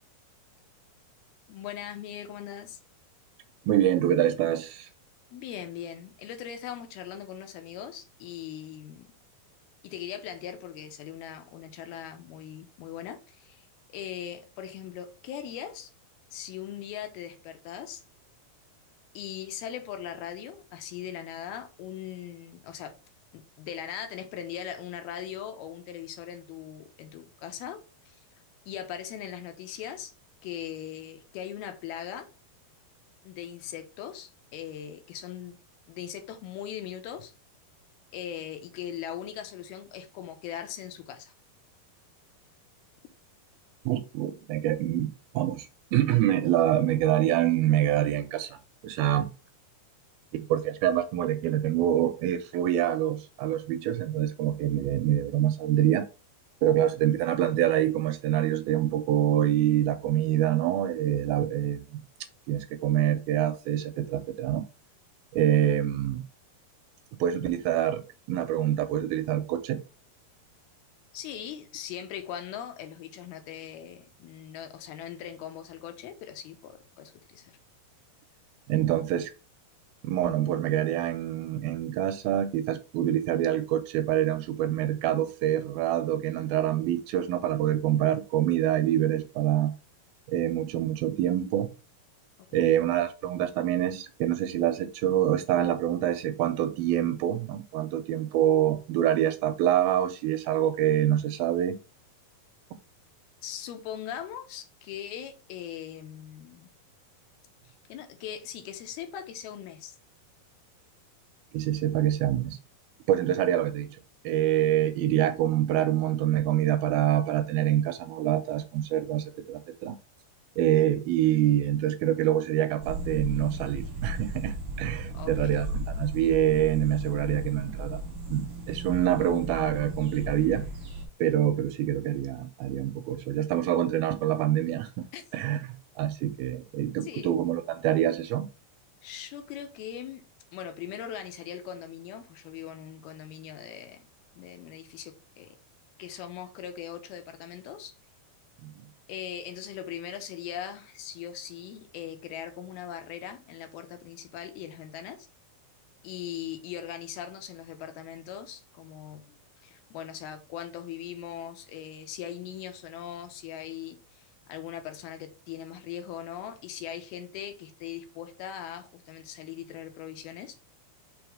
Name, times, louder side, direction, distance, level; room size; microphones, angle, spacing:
voice 1, 1.5-2.8 5.3-9.1 9.8-13.7 13.9-15.9 16.3-18.0 19.1-22.9 23.3-28.2 28.7-30.1 30.4-32.3 33.2-35.6 35.9-37.3 38.1-41.3 71.1-77.5 92.4-92.8 103.4-106.7 107.7-110.0 125.1-125.6 135.1-135.2 137.0-137.3 139.0-140.3 140.5-144.1 144.4-145.6 146.0-147.9 149.1-155.3 156.0-159.2 159.6-170.6, left 10 dB, 80° left, 2.8 m, -40 dB
voice 2, 3.7-4.9 43.9-45.1 45.3-48.6 48.8-49.3 50.3-56.1 56.6-61.8 62.5-64.6 65.3-66.2 67.2-68.0 68.3-69.8 78.7-79.3 80.0-89.7 90.3-91.7 92.5-101.8 111.5-112.6 113.1-120.0 120.6-128.0 128.3-130.6 131.2-134.9 135.3-138.5 148.6-148.7, right 12 dB, 80° right, 2.3 m, -26 dB
sound 1, 122.8-131.1, right 1 dB, 55° right, 1.3 m, -35 dB
6.1 x 3.3 x 4.7 m
omnidirectional pair, 4.5 m